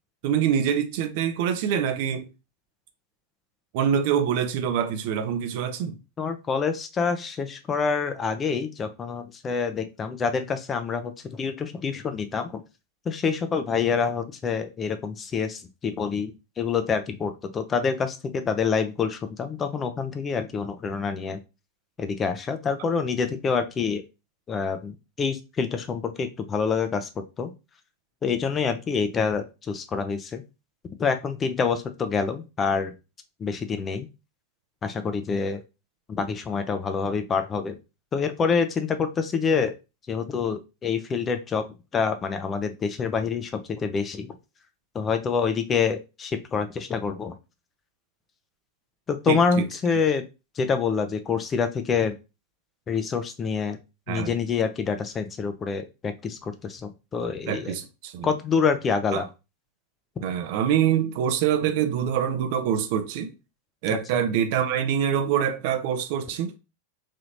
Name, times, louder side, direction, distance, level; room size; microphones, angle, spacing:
voice 1, 0.2-2.3 3.7-6.0 49.3-49.7 54.1-54.3 57.5-58.3 59.1-59.2 60.2-63.3 63.8-66.5, right 8 dB, 50° right, 0.5 m, -25 dB
voice 2, 6.2-12.6 13.1-21.4 22.0-24.0 24.5-27.1 27.4-27.5 28.2-30.4 31.0-32.9 33.4-34.1 34.8-35.6 36.1-37.8 38.1-39.7 40.1-41.6 41.9-44.3 44.9-47.3 49.1-50.2 50.6-52.1 52.9-53.8 54.1-57.7 58.2-59.3 63.9-64.0, left 5 dB, 20° left, 0.5 m, -26 dB
3.2 x 2.9 x 2.6 m
figure-of-eight pair, 90°, 0 cm